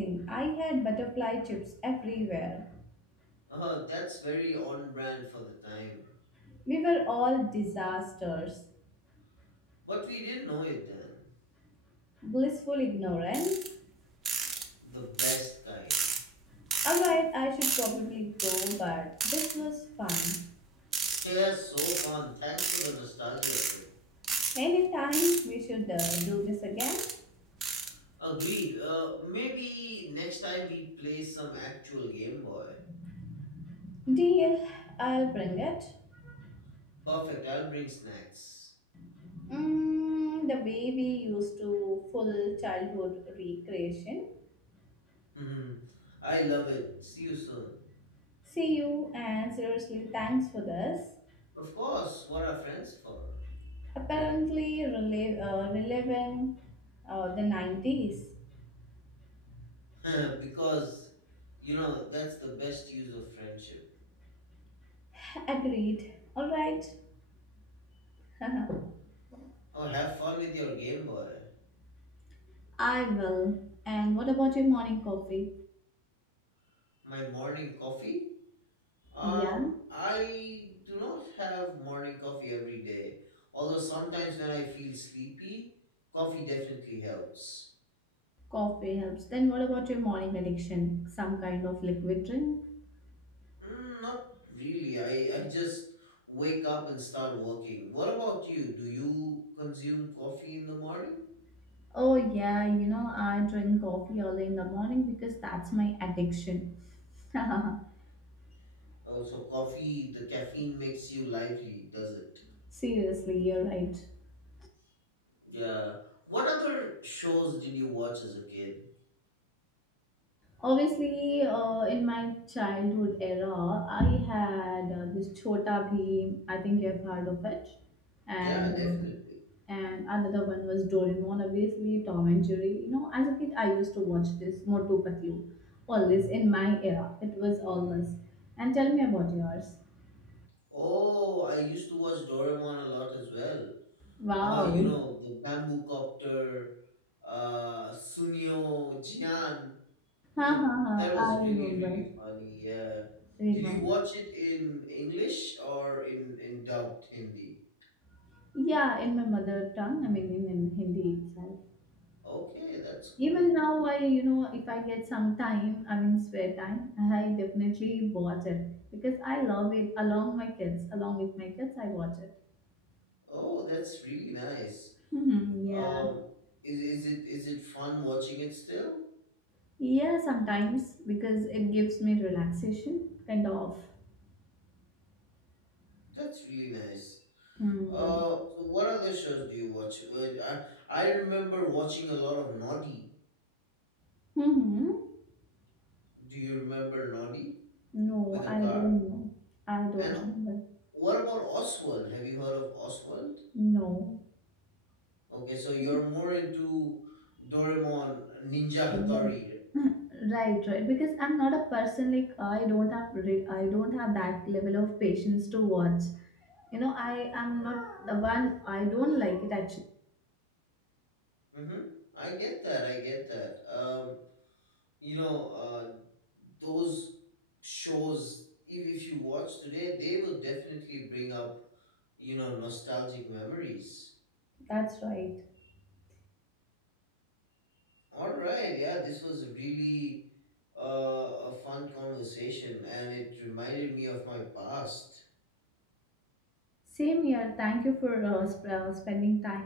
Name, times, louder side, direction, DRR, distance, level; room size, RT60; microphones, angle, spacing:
voice 1, 0.0-2.7 6.7-8.6 12.2-13.7 16.8-20.4 24.5-27.1 32.9-36.5 38.9-44.3 48.5-51.0 53.9-56.7 57.0-58.2 65.1-66.9 68.4-68.9 69.3-69.5 72.8-73.6 73.9-75.5 79.2-79.7 88.5-92.6 101.9-106.7 107.3-107.8 112.8-114.0 120.6-127.6 128.3-129.0 129.7-135.5 135.9-138.1 138.6-139.7 144.2-144.9 150.4-152.0 153.4-153.9 158.5-161.6 163.2-172.3 175.1-176.1 179.8-183.8 187.6-188.2 194.4-195.0 197.9-199.3 199.7-200.6 203.5-204.3 208.9-209.3 209.7-216.1 216.6-219.8 234.7-235.3 247.0-249.6, left 1 dB, 15° left, 2 dB, 0.7 m, -30 dB
voice 2, 3.5-6.0 9.8-11.2 14.8-16.0 21.2-23.8 28.2-32.7 37.1-38.7 45.3-45.7 46.1-47.7 51.5-53.3 60.0-61.1 61.6-63.8 69.7-71.4 77.0-78.2 79.1-83.1 83.5-85.6 86.1-87.7 93.6-94.2 94.4-101.2 109.0-112.2 115.4-115.9 116.3-118.8 128.3-129.3 140.7-143.7 144.4-146.6 147.2-149.7 150.4-150.6 151.0-153.0 153.5-157.5 162.2-163.5 173.3-174.9 175.7-176.2 176.6-179.0 186.1-187.6 187.9-193.1 196.2-197.5 198.3-198.9 200.0-200.2 200.9-203.3 205.3-206.9 207.4-209.5 221.5-224.1 225.0-226.0 226.6-227.1 227.6-228.4 228.7-231.5 232.2-234.1 238.1-240.1 240.7-245.2, equal, 80° left, -6 dB, 1.1 m, -34 dB
sound 1, 13.3-13.7 14.3-14.6 15.2-15.5 15.9-16.2 16.7-17.1 17.6-17.9 18.4-18.7 19.2-19.5 20.1-20.4 20.9-21.3 21.8-22.1 22.6-22.9 23.4-23.7 24.2-24.6 25.1-25.4 26.0-26.2 26.8-27.1 27.6-27.9 28.4-28.6, right 5 dB, 20° right, 0.4 m, -31 dB
5.2 x 2.5 x 2.2 m, 0.65 s
figure-of-eight pair, 90°, 0 cm